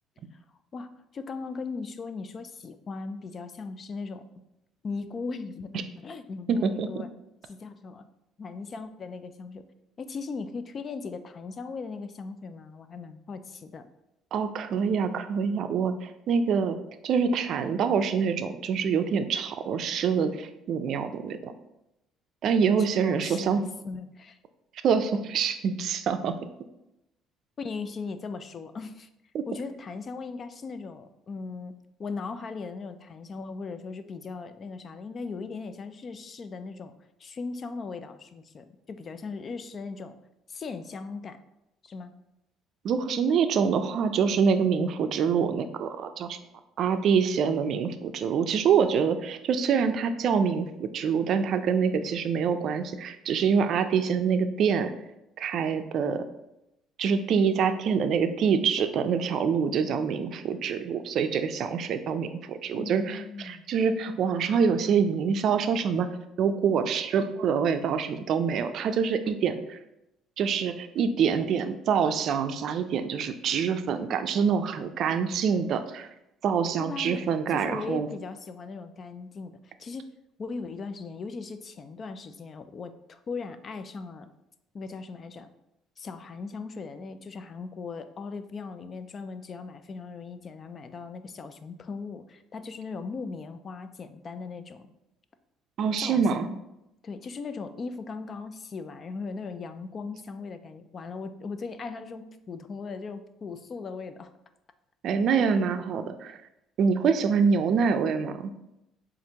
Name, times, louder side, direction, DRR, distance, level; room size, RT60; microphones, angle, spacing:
voice 1, 0.7-4.3 4.8-7.1 7.5-8.0 8.4-9.6 10.0-13.9 23.0-24.4 27.6-29.1 29.5-31.7 32.0-36.9 37.2-40.2 40.5-41.4 41.8-42.1 62.7-63.6 76.8-77.2 77.5-80.1 80.4-84.3 84.7-85.5 86.0-94.9 96.0-96.6 97.0-104.3, left 4 dB, 40° left, 10 dB, 0.4 m, -38 dB
voice 2, 6.5-7.0 14.3-16.8 17.0-21.5 22.4-23.6 24.8-26.3 29.3-29.4 42.8-46.4 46.8-54.9 55.4-56.3 57.0-66.1 66.4-69.8 70.4-76.1 76.4-78.1 95.8-96.5 105.0-106.4 106.8-108.5, right 6 dB, 60° right, 9 dB, 0.4 m, -25 dB
7.4 x 2.5 x 2.8 m, 0.88 s
supercardioid pair, 90°, 0 cm